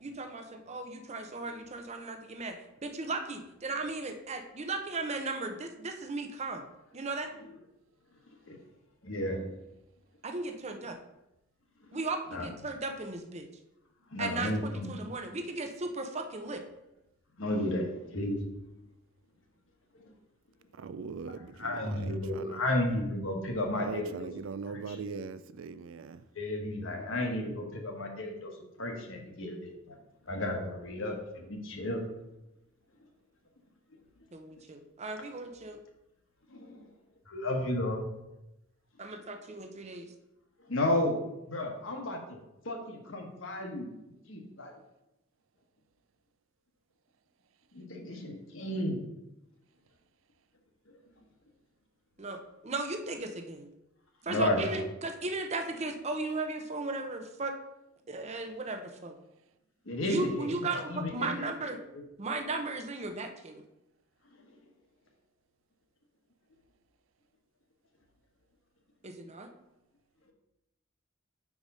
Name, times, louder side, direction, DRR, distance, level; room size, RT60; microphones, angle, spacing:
voice 1, 0.0-2.5 2.8-6.6 6.9-7.3 10.2-11.0 11.9-13.5 14.2-16.6 34.3-35.8 39.0-40.1 52.2-53.7 54.2-57.5 58.1-59.1 60.0-61.8 62.2-63.6 69.0-69.5, right 3 dB, 35° right, 6 dB, 0.7 m, -36 dB
voice 2, 9.0-9.4 11.9-12.0 12.3-12.5 14.1-14.9 17.4-18.4 19.9-20.1 21.3-24.3 24.7-25.0 26.3-28.5 28.8-30.0 30.3-32.0 36.5-36.7 37.3-38.0 40.7-41.2 41.5-42.4 42.6-43.9 44.3-44.7 47.7-49.0 54.3-54.8 59.8-61.5 61.9-62.0 64.5-64.6, left 1 dB, 70° left, 2 dB, 1.2 m, -33 dB
voice 3, 20.7-22.6 23.8-26.2, right 5 dB, 75° right, 13 dB, 0.4 m, -41 dB
5.2 x 4.8 x 5.4 m, 0.90 s
head